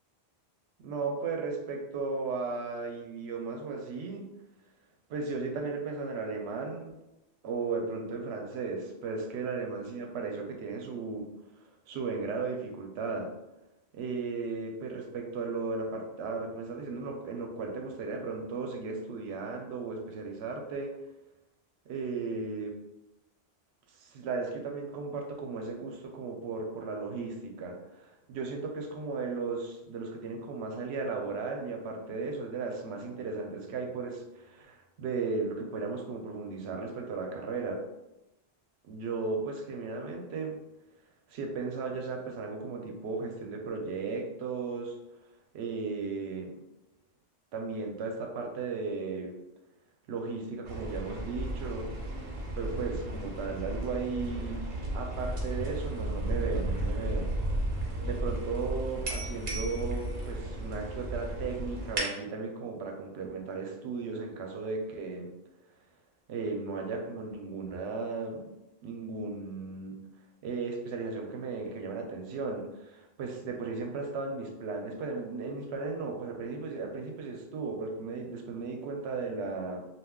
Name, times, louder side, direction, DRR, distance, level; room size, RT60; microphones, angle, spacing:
voice 1, 0.8-4.3 5.1-7.0 7.4-11.3 11.9-13.3 13.9-20.9 21.9-22.7 23.9-37.8 38.9-40.6 41.3-45.0 45.5-46.6 47.5-49.3 50.1-51.9 52.5-54.6 54.9-57.3 58.0-65.3 66.3-68.5 68.8-70.0 70.4-79.8, right 4 dB, 85° right, 2 dB, 0.8 m, -35 dB
sound 1, 50.6-62.0, right 1 dB, 55° right, 0.8 m, -34 dB
2.3 x 2.2 x 3.4 m, 0.95 s
omnidirectional pair, 1.1 m